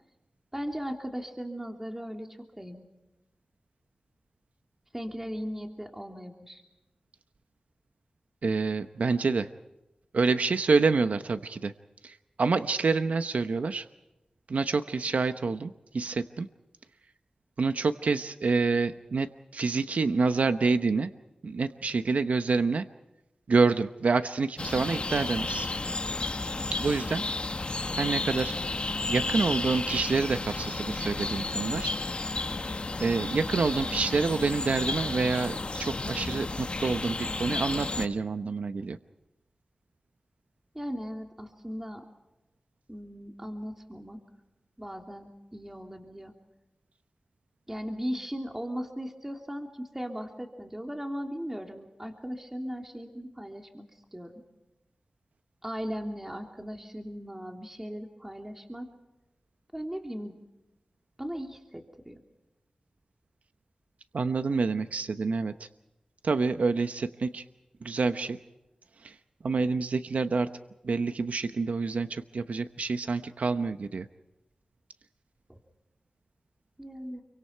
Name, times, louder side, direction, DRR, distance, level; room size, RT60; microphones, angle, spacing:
voice 1, 0.5-2.9 4.9-6.6 40.7-42.0 42.9-44.2 44.8-46.3 47.7-53.9 54.1-54.3 55.6-58.9 59.7-60.4 61.2-62.2 75.5-75.6 76.8-77.2, equal, 15° right, 3 dB, 2.9 m, -38 dB
voice 2, 8.4-9.5 10.1-11.7 12.0-13.9 14.5-16.5 17.6-21.1 21.4-22.9 23.5-25.7 26.7-27.2 28.0-28.5 29.1-31.9 33.0-39.0 64.1-65.7 66.2-67.4 67.8-68.4 69.0-69.2 69.4-70.5 70.8-74.1, right 4 dB, 85° right, 9 dB, 0.9 m, -27 dB
sound 1, 24.6-38.1, left 3 dB, 50° left, 1.6 m, -32 dB
29.5 x 24.5 x 4.6 m, 0.99 s
wide cardioid pair, 55°, 2 cm